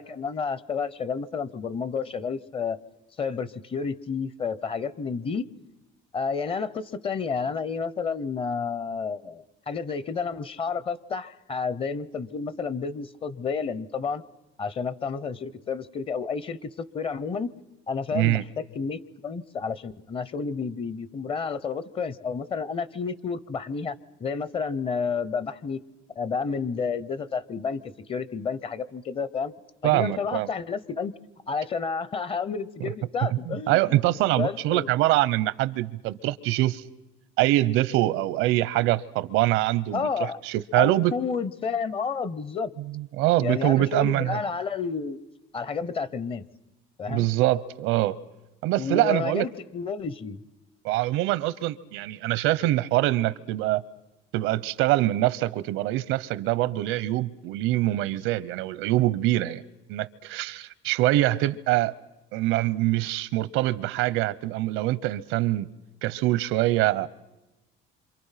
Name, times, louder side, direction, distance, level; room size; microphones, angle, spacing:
voice 1, 0.0-2.8 3.2-5.4 6.1-14.2 14.6-17.5 17.9-25.8 26.2-27.8 28.1-29.5 29.8-31.1 31.5-34.9 39.9-40.4 40.7-42.7 43.4-45.2 45.5-46.4 47.0-47.3 48.8-50.4, left 5 dB, 25° left, 0.7 m, -30 dB
voice 2, 18.1-18.4 29.8-30.5 32.8-32.9 33.5-36.8 37.4-41.1 42.9-44.4 47.1-48.2 48.6-49.5 50.8-53.8 54.3-59.6 59.9-61.9 62.3-65.7 66.0-67.1, right 16 dB, 80° right, 0.8 m, -24 dB
27.5 x 26.5 x 5.8 m
cardioid pair, 160°, 21 cm